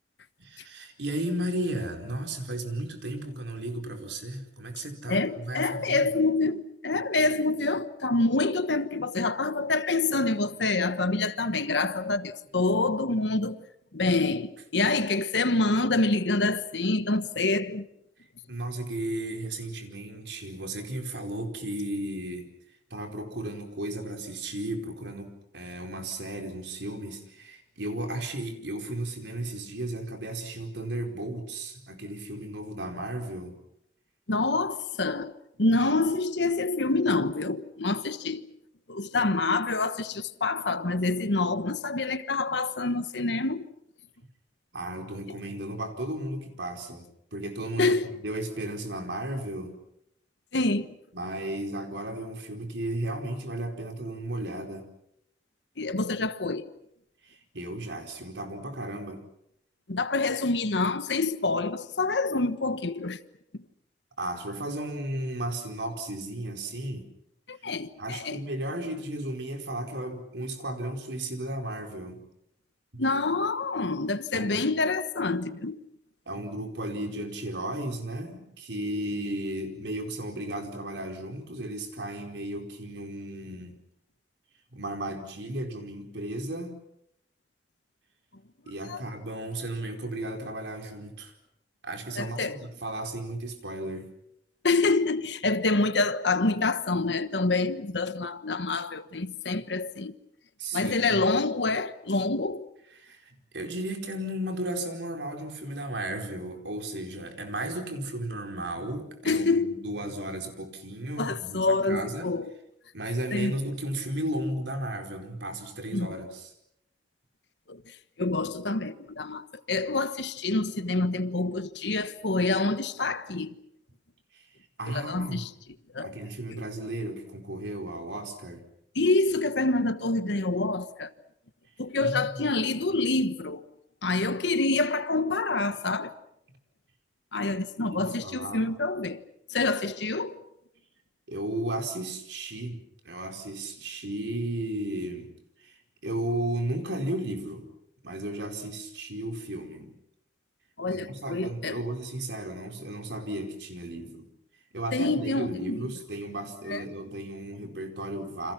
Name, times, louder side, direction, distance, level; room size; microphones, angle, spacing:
voice 1, 0.4-6.1 18.5-22.5 22.9-33.5 44.7-49.7 51.1-54.8 57.2-59.2 64.2-67.1 68.0-72.2 72.9-73.0 74.3-74.6 76.3-83.8 84.7-86.8 88.7-91.3 91.8-94.1 100.6-101.3 103.0-112.3 112.9-116.5 124.3-124.5 124.8-125.4 126.0-128.6 132.0-132.5 137.9-138.6 141.3-145.3 145.6-147.7 148.0-149.9 150.9-154.3 154.7-158.5, right 1 dB, 75° right, 4.6 m, -34 dB
voice 2, 4.8-13.6 13.9-17.9 34.3-35.3 35.6-38.5 38.9-43.7 47.8-48.2 50.5-50.9 55.8-56.7 59.9-63.2 63.5-63.6 67.5-68.4 73.0-75.8 88.9-89.0 92.2-92.6 94.6-100.1 100.7-102.7 109.2-109.7 111.2-112.5 113.3-113.5 115.9-116.1 117.7-123.6 124.9-125.5 125.9-126.1 126.5-126.6 128.9-131.1 131.8-133.6 134.0-136.1 137.3-139.2 139.5-140.4 150.8-151.8 154.9-155.9 156.7-156.8, left 3 dB, 75° left, 1.3 m, -27 dB
29.5 x 26.5 x 6.1 m
head